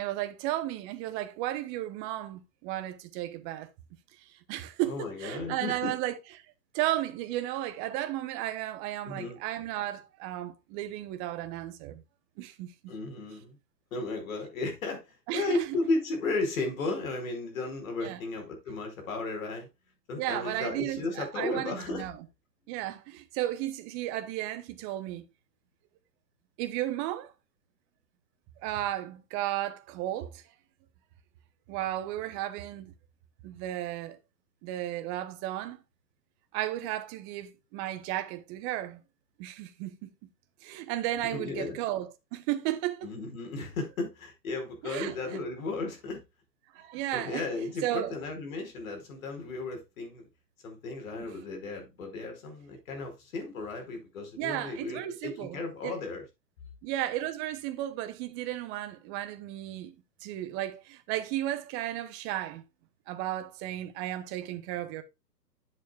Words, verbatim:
I was like, tell me. And he was like, what if your mom wanted to take a bath? Oh my god. And I was like, tell me, you know, like at that moment, I am, I am like, Mm-hmm. I'm not um, living without an answer. Mm-hmm. Oh my god. Yeah. Yeah, it's, it's very simple. I mean, don't Yeah. overthink about too much about it, right? Yeah, Sometimes but it's, I a, it's needed, just a I I talk wanted about. to know. Yeah. So he's, he, at the end, he told me, if your mom uh, got cold while we were having the the labs done, I would have to give my jacket to her. And then I would get Yeah. cold. Mm-hmm. Yeah, because that's how it works. But Yeah. yeah, it's So, important now to mention that sometimes we overthink some things, right? But they they are, but they are some kind of simple, right? Be- Because we yeah, only it's we're very taking care simple. of It others. Yeah, it was very simple, but he didn't want wanted me to like like he was kind of shy about saying I am taking care of your.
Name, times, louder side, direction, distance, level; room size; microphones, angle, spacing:
voice 1, 0.0-3.7 4.5-6.1 6.7-12.0 12.4-12.7 15.3-15.8 18.0-18.2 20.2-22.2 22.7-25.2 26.6-27.3 28.6-30.4 31.7-32.9 33.4-34.2 34.6-35.8 36.5-39.0 39.4-40.1 40.6-43.1 44.8-45.4 46.7-47.5 47.8-48.2 51.2-51.3 54.4-56.0 56.8-60.0 60.2-62.6 63.1-65.0, right 14 dB, 20° right, 0.9 m, -34 dB
voice 2, 4.8-6.0 9.0-9.4 12.9-13.6 13.9-15.1 15.3-19.7 20.1-22.1 41.3-41.8 43.0-46.2 47.1-50.3 50.6-56.2, left 3 dB, 55° left, 4.8 m, -34 dB
11.0 x 7.7 x 2.4 m
figure-of-eight pair, 130°, 49 cm